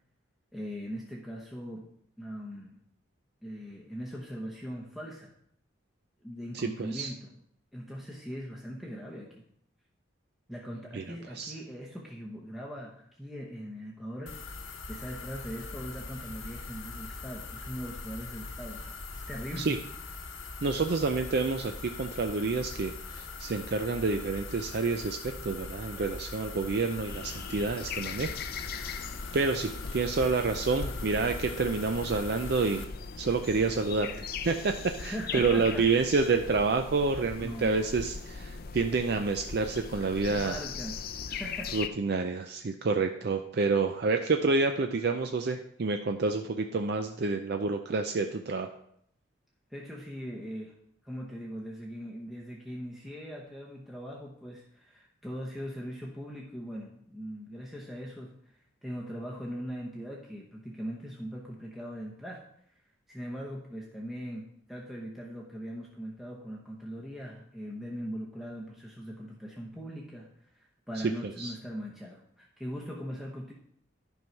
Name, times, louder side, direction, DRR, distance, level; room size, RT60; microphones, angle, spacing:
voice 1, 0.5-1.9 2.2-2.8 3.4-5.3 6.2-7.4 7.7-9.4 10.5-14.5 14.9-19.8 35.0-35.9 37.4-37.9 40.3-41.0 41.3-41.8 49.7-50.8 51.0-62.8 63.1-70.3 70.5-73.5, equal, ahead, -3 dB, 0.9 m, -40 dB
voice 2, 6.5-7.1 10.9-11.0 11.4-11.5 19.6-19.8 20.6-29.1 29.3-32.9 33.2-40.6 41.7-48.7 71.0-71.1 71.4-71.5, right 4 dB, 55° right, 6 dB, 0.5 m, -29 dB
sound 1, 14.3-32.8, left 3 dB, 85° left, 1.0 m, -42 dB
sound 2, 27.1-41.9, left 5 dB, 50° left, 0.5 m, -40 dB
11.0 x 5.5 x 4.5 m, 0.71 s
head